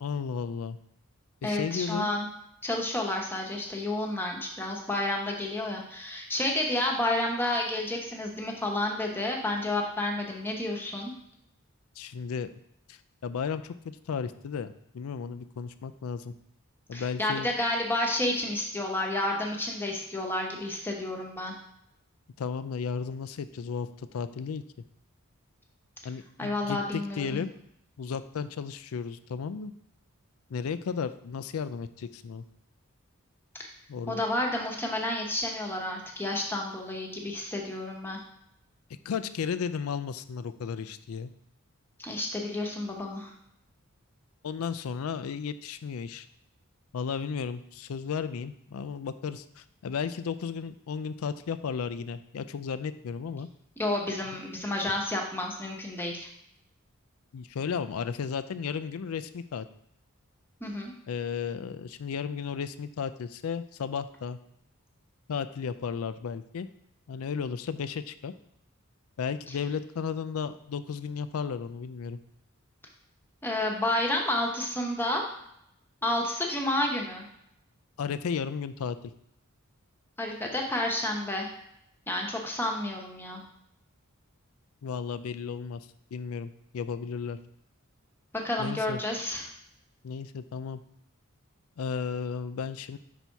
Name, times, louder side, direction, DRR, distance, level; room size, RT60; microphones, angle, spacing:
voice 1, 0.0-0.8 1.4-2.1 12.0-12.5 12.9-16.3 16.9-17.5 22.4-24.6 26.0-27.5 28.0-29.7 30.5-32.4 33.9-34.2 39.1-41.3 44.4-46.3 46.9-53.5 57.3-59.7 61.1-64.4 65.3-66.7 67.1-68.3 69.2-72.2 78.0-79.1 84.8-87.4 88.6-89.0 90.0-90.8 91.8-93.0, left 6 dB, 80° left, 12 dB, 0.4 m, -34 dB
voice 2, 1.4-2.3 2.6-11.1 16.9-21.5 26.4-27.4 34.1-38.2 42.0-43.3 53.8-56.3 60.6-60.9 73.4-75.2 76.0-77.2 80.2-81.5 82.1-83.4 88.4-89.4, left 1 dB, 10° left, 0 dB, 1.0 m, -30 dB
5.7 x 4.2 x 4.6 m, 0.74 s
head